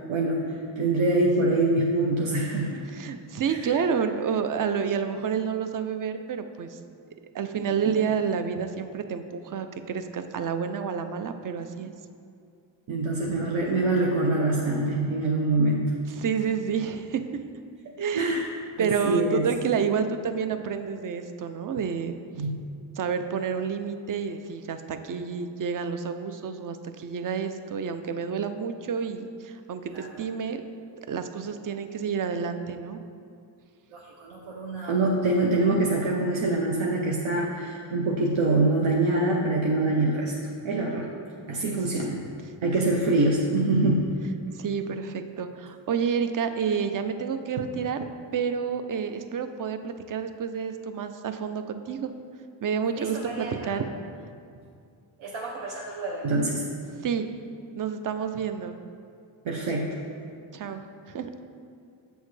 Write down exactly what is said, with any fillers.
Bueno, tendré ahí por ahí mis puntos. Sí, claro, o a lo y a lo mejor él no lo sabe ver, pero, pues, eh, al final del día la vida siempre te empuja a que crezcas, a la buena o a la mala, pero así es. Entonces me va a re me va a recordar bastante en algún momento. Sí, sí, sí. Así Pero tú es. tranquila, igual tú también aprendes de esto, ¿no? De saber poner un límite y decir: "Hasta aquí llegan los abusos", o "Hasta aquí llega esto", y aunque me duela mucho y aunque te estime, las cosas tienen que seguir adelante, ¿no? Lógico, no por una no ten tenemos que sacar, como dice, la manzana que está un poquito no dañada para que no dañe el resto. Es la verdad, así funciona. Hay que ser fríos. Sí, perfecto. Oye, Erika, eh, ya me tengo que retirar, pero, eh, espero poder platicar después de esto más a fondo contigo. Me dio mucho Listo, gusto Mariana. platicar. Estamos conversando luego, entonces. Sí, nos estamos viendo. Perfecto. Chao.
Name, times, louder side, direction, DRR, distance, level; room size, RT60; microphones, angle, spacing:
voice 1, 0.1-2.8 3.5-3.6 7.8-7.9 12.9-15.9 18.1-18.4 18.8-19.4 22.3-22.6 29.9-30.1 33.9-40.3 40.6-41.1 41.5-42.2 42.6-44.1 53.0-53.7 55.2-56.6 59.4-60.0, right 2 dB, 80° right, -2 dB, 0.8 m, -25 dB
voice 2, 2.9-6.8 7.3-11.9 16.1-17.4 18.0-18.4 18.8-22.2 23.0-30.6 31.1-33.0 41.6-42.2 42.8-42.9 44.5-48.0 48.3-52.1 52.6-53.9 57.0-57.2 57.7-58.8 60.5-61.3, right 6 dB, 45° right, 8 dB, 0.5 m, -29 dB
8.0 x 6.3 x 3.2 m, 2.4 s
wide cardioid pair, 105°, 47 cm